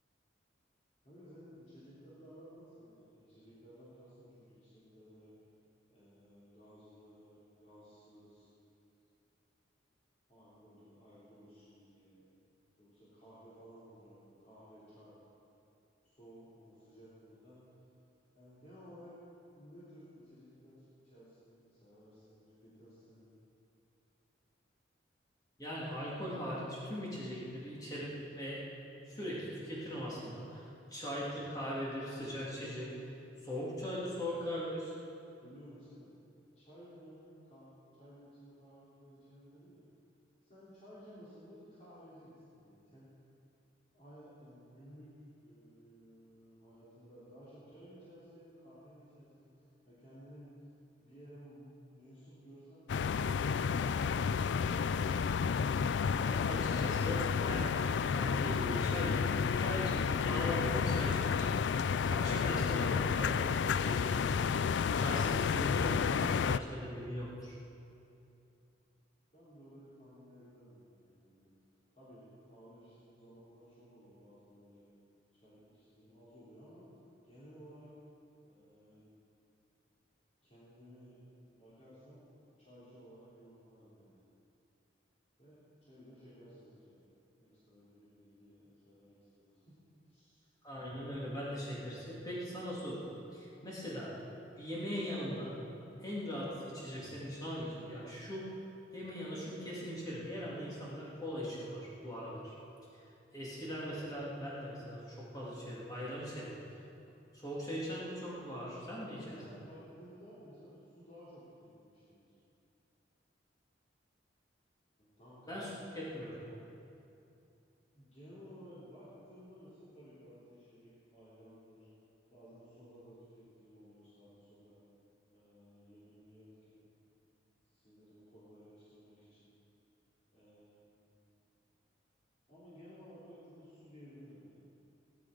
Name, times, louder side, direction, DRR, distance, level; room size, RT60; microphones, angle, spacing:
voice 1, 1.0-5.3 5.9-8.5 10.3-12.2 12.8-15.2 16.0-17.6 18.3-19.2 19.5-23.3 35.4-36.1 36.6-39.8 40.4-43.1 43.9-45.1 45.4-50.5 51.0-52.9 69.3-71.5 71.9-74.9 75.4-76.9 77.2-77.9 78.5-79.1 80.4-82.3 82.6-84.2 85.4-87.0 87.4-89.8 90.1-90.5 108.6-108.7 109.2-112.4 115.0-115.9 116.4-116.6 117.9-121.9 122.3-124.8 125.3-126.9 127.7-129.5 130.3-130.9 132.5-134.6, equal, 35° left, -11 dB, 3.5 m, -56 dB
voice 2, 25.6-28.6 29.1-32.9 33.4-34.9 56.2-59.2 59.5-61.5 62.0-64.4 65.0-67.5 90.6-93.0 93.3-94.2 94.6-95.6 96.0-98.5 98.9-102.5 102.9-103.1 103.3-106.6 107.3-109.4 115.5-116.4, equal, 20° left, -7 dB, 2.8 m, -40 dB
sound 1, 52.9-66.6, left 6 dB, 70° left, 0.3 m, -31 dB
18.0 x 11.0 x 5.1 m, 2.7 s
head